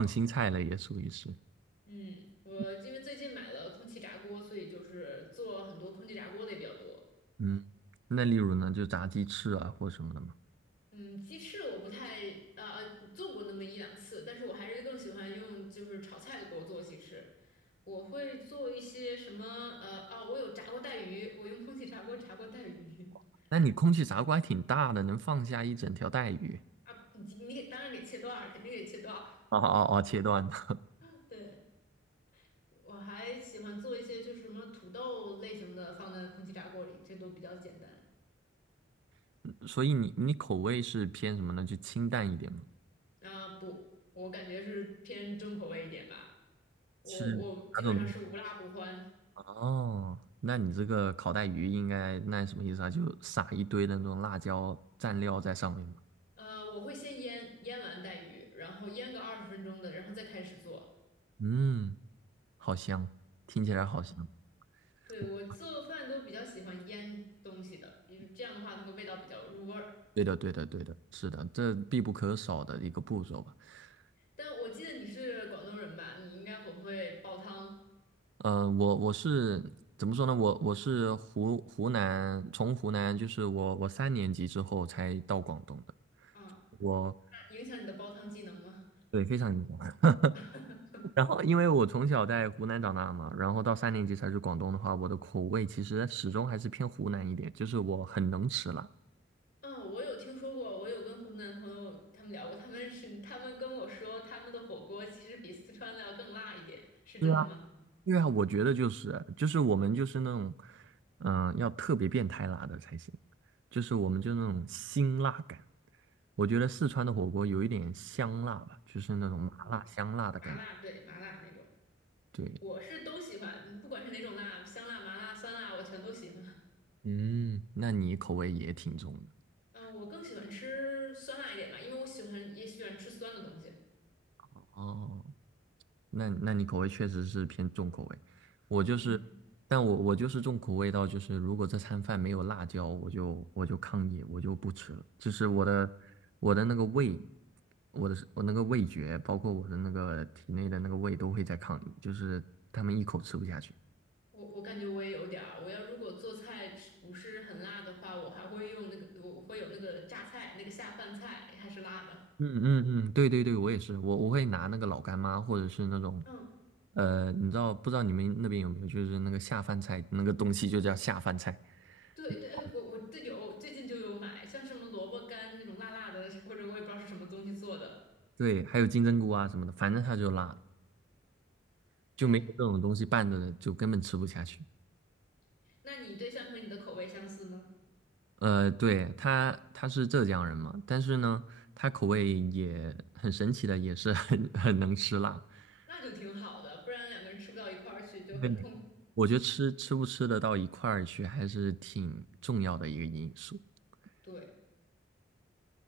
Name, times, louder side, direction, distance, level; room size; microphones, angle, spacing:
voice 1, 0.0-1.3 7.4-7.6 8.1-10.3 23.5-26.6 29.5-30.8 39.4-42.6 47.1-47.4 47.7-48.1 49.4-56.0 61.4-61.9 62.6-63.1 63.5-64.3 68.2-68.3 70.2-73.9 78.4-79.7 80.0-85.8 86.8-87.1 89.1-90.3 91.2-98.9 107.2-107.5 108.1-110.8 111.2-113.0 113.7-115.6 116.4-120.6 122.3-122.6 127.0-129.3 134.8-135.2 136.1-138.2 138.7-139.2 139.7-145.9 146.4-147.3 147.9-152.4 152.7-153.7 162.4-166.2 166.9-171.6 178.4-180.5 182.2-184.6 188.4-195.6 198.3-198.6 199.2-203.6, right 6 dB, 70° right, 0.3 m, -32 dB
voice 2, 1.9-7.0 10.9-17.2 17.9-23.1 26.9-29.4 31.0-31.6 32.3-32.5 32.8-38.0 43.2-43.8 44.1-46.2 47.0-49.0 56.4-60.9 65.1-69.8 74.4-77.7 86.3-86.6 87.3-88.8 90.3-90.6 90.9-91.0 99.6-107.6 119.6-119.8 120.4-121.7 122.6-126.6 129.7-133.7 139.0-139.2 154.3-162.2 166.3-166.4 172.2-178.0 182.2-182.4 185.8-187.7 195.9-198.8 204.2-204.5, left 1 dB, 55° left, 4.6 m, -43 dB
19.5 x 16.5 x 2.5 m
head